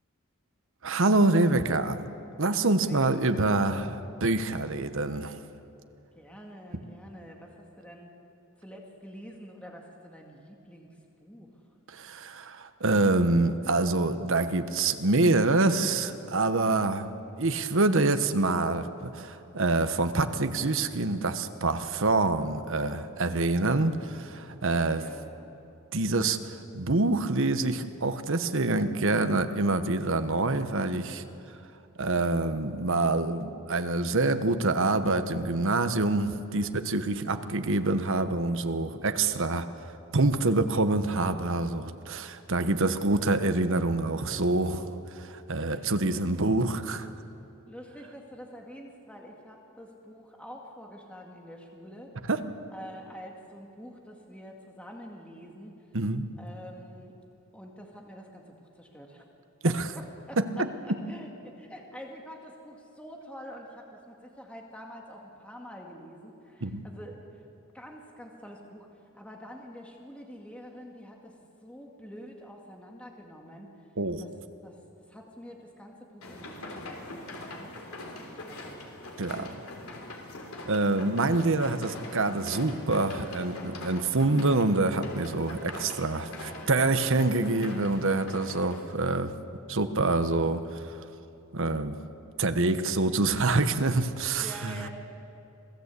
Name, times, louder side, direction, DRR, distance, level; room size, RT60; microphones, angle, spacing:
voice 1, 0.8-2.0 2.4-5.4 11.9-17.1 17.4-25.0 25.9-31.2 32.0-39.7 40.1-44.9 45.2-47.1 52.3-52.4 55.9-56.3 59.6-59.7 60.4-60.7 66.6-66.8 74.0-74.2 79.2-79.5 80.6-89.3 89.7-90.8 91.5-92.0 92.4-94.9, right 2 dB, 65° right, 10 dB, 1.2 m, -26 dB
voice 2, 2.8-3.2 6.2-8.2 8.6-11.5 24.5-25.6 45.7-46.2 47.7-52.2 52.7-56.0 56.4-57.2 57.5-59.2 59.6-59.7 60.3-60.4 60.8-67.5 67.7-71.4 71.6-73.7 74.2-74.3 74.6-74.8 75.1-77.7 78.1-78.9 86.2-86.7 94.4-94.9, equal, 5° left, 0 dB, 2.0 m, -47 dB
sound 1, 76.2-88.8, left 2 dB, 80° left, 3.4 m, -42 dB
26.0 x 16.5 x 8.4 m, 2.8 s
head